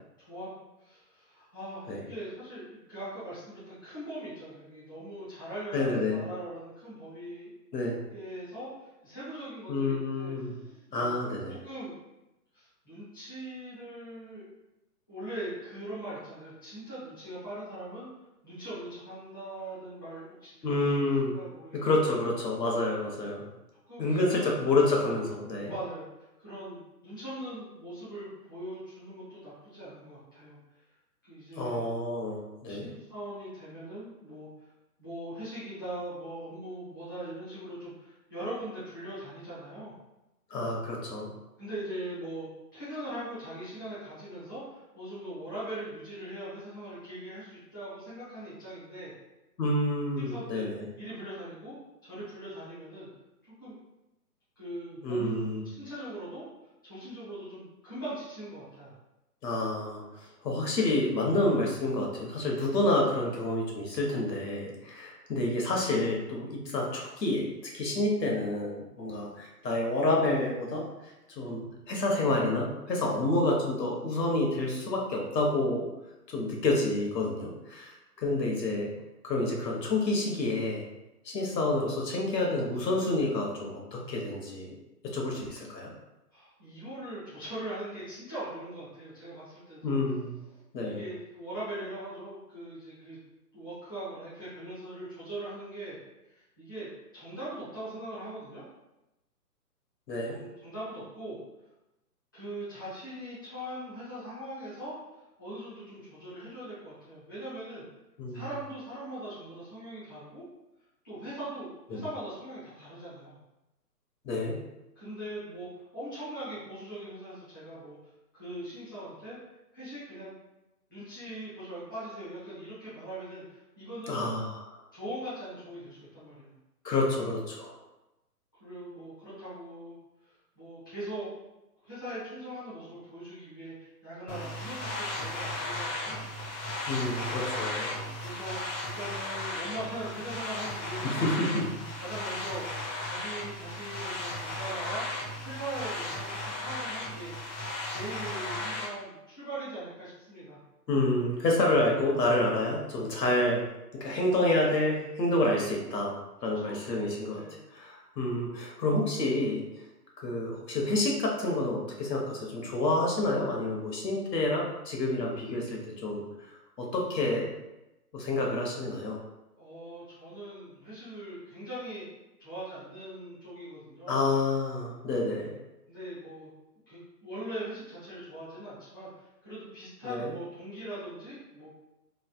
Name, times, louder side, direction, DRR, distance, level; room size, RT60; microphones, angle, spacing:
voice 1, 0.2-0.5 0.8-7.5 8.1-11.3 11.6-11.9 12.5-14.4 15.1-18.1 18.4-21.0 21.3-22.1 23.9-24.6 25.6-26.0 26.4-30.6 31.2-31.9 32.7-34.7 35.0-39.9 41.6-49.1 50.2-50.7 51.0-51.7 52.0-53.1 53.4-53.7 54.6-56.4 56.8-58.9 86.3-90.0 90.7-93.2 93.5-96.0 96.3-98.6 100.3-101.4 102.3-105.0 105.4-107.8 108.3-110.4 111.0-113.4 115.0-118.0 118.3-119.4 119.7-120.3 120.9-124.3 124.9-126.5 128.6-129.9 130.2-131.3 131.8-136.2 138.2-141.3 142.0-142.7 143.0-145.1 145.4-150.6 156.4-157.6 169.5-172.0 172.4-174.2 175.9-176.5 176.9-181.7, right 1 dB, 15° left, -14 dB, 0.5 m, -41 dB
voice 2, 5.7-6.2 7.7-8.0 9.7-10.6 10.9-11.6 20.6-21.3 21.7-23.5 24.0-25.7 31.6-32.9 40.5-41.3 49.6-50.9 55.0-55.7 59.4-75.9 76.3-78.9 79.2-80.9 81.2-84.8 85.1-85.9 89.8-90.3 90.7-91.0 100.1-100.3 108.2-108.4 111.9-112.0 114.2-114.6 124.1-124.6 126.8-127.7 136.9-137.9 141.0-141.7 150.9-153.6 153.9-156.2 156.4-157.4 157.7-159.6 160.2-166.2 166.8-167.5 168.1-169.2 174.1-175.5 180.0-180.3, left 2 dB, 85° left, -1 dB, 1.0 m, -29 dB
sound 1, 134.3-148.9, left 1 dB, 50° left, 1.0 m, -35 dB
3.1 x 2.5 x 2.3 m, 0.95 s
hypercardioid pair, 150°, 49 cm